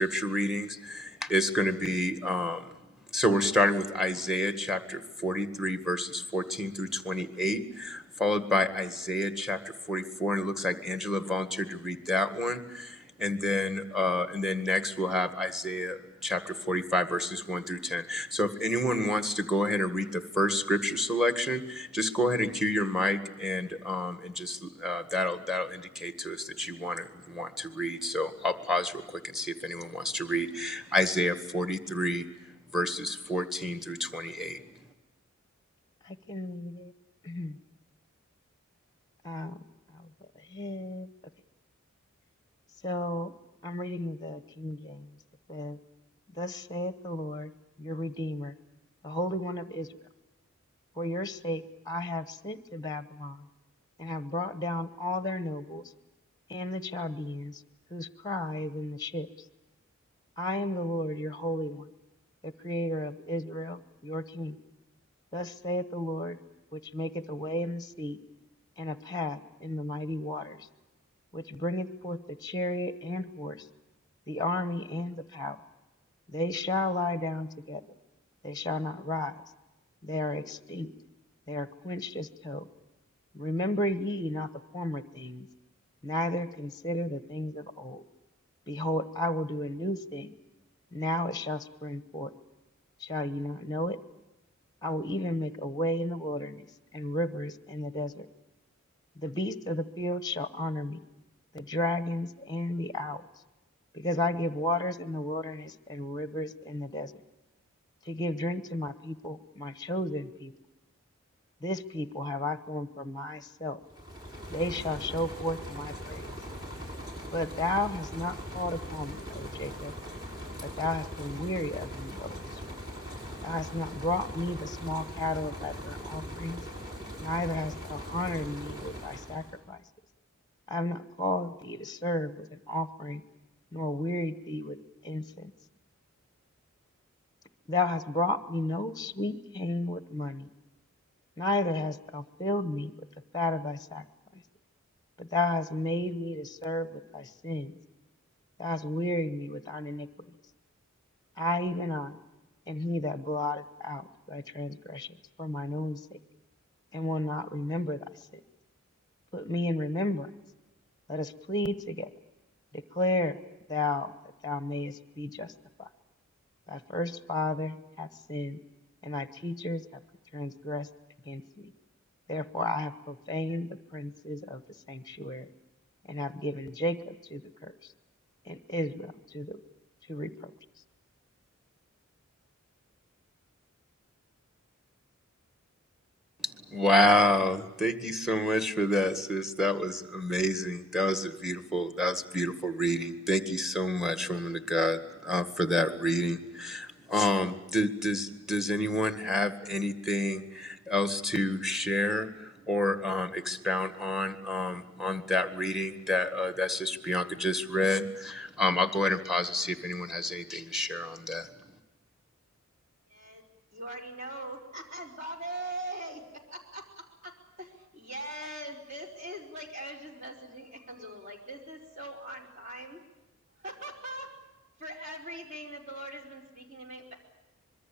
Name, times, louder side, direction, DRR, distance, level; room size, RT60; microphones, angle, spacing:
voice 1, 0.0-2.7 3.1-32.3 32.7-34.6 186.4-211.5, left 1 dB, ahead, 9 dB, 1.8 m, -29 dB
voice 2, 36.0-36.9 37.2-37.6 39.2-39.6 39.9-40.1 40.5-41.1 42.8-43.3 43.6-45.1 45.5-45.8 46.3-47.5 47.8-48.6 49.0-49.9 51.0-53.5 54.0-55.8 56.5-57.6 57.9-59.3 60.4-61.9 62.4-64.6 65.3-66.4 66.7-68.2 68.8-70.7 71.3-73.6 74.3-75.6 76.3-77.8 78.4-79.4 80.0-80.9 81.5-82.7 83.3-85.5 86.0-88.0 88.7-90.3 90.9-92.3 93.0-94.0 94.8-96.6 96.9-98.3 99.2-101.0 101.5-103.2 103.9-107.1 108.0-110.5 111.6-113.8 114.5-116.3 117.3-119.9 120.6-122.6 123.4-126.6 127.2-129.8 130.7-133.2 133.7-134.8 135.0-135.5 137.7-140.5 141.4-142.9 143.3-144.0 145.2-147.7 148.6-150.1 151.4-152.2 152.7-155.1 155.4-156.2 156.9-158.4 159.3-160.3 161.1-162.1 162.7-163.4 163.7-164.1 164.4-165.5 165.8-165.9 166.7-168.6 169.0-169.8 170.3-170.9 171.3-171.7 172.3-174.6 174.9-175.5 176.1-177.7 178.4-179.6 180.1-180.5, left 1 dB, 20° left, 13 dB, 1.1 m, -33 dB
sound 1, 113.8-129.6, equal, 20° right, 6.8 m, -41 dB
voice 3, 213.1-213.4 213.7-223.0 223.6-224.3 224.8-227.2, right 1 dB, 40° right, 3 dB, 4.9 m, -41 dB
25.0 x 22.5 x 8.7 m, 1.0 s
head